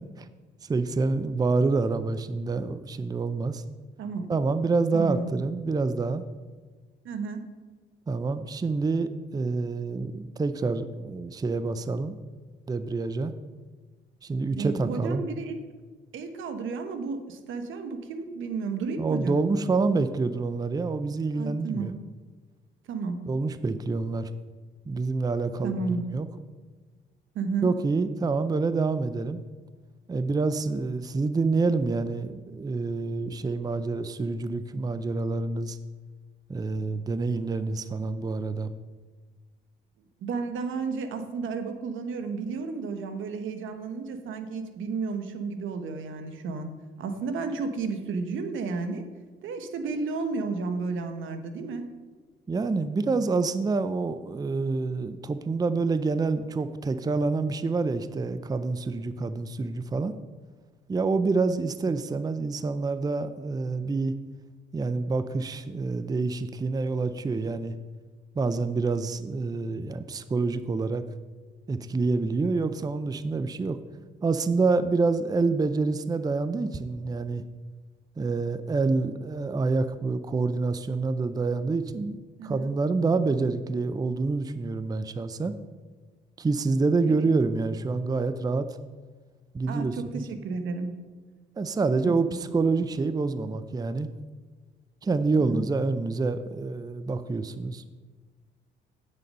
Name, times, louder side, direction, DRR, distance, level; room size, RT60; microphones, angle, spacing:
voice 1, 0.6-3.6 4.3-6.2 8.1-12.1 12.7-13.3 14.2-15.2 19.0-21.9 23.3-24.3 24.9-26.3 27.6-29.4 30.1-35.8 36.5-38.7 52.5-60.1 60.9-64.1 64.7-67.7 68.4-71.0 71.7-73.8 74.2-77.4 78.2-82.2 82.4-85.5 86.4-88.7 89.5-90.2 91.6-94.1 95.0-97.9, right 3 dB, 20° right, 12 dB, 0.5 m, -27 dB
voice 2, 4.9-5.3 7.0-7.4 14.5-15.6 16.1-19.4 21.3-21.9 22.9-23.2 25.6-26.0 27.3-27.7 40.2-46.7 47.0-49.0 49.4-51.9 82.4-82.7 87.1-87.2 89.7-90.9 92.0-92.4 95.4-95.6, right 4 dB, 80° right, 8 dB, 1.1 m, -32 dB
8.9 x 6.7 x 5.3 m, 1.4 s
cardioid pair, 90°, 20 cm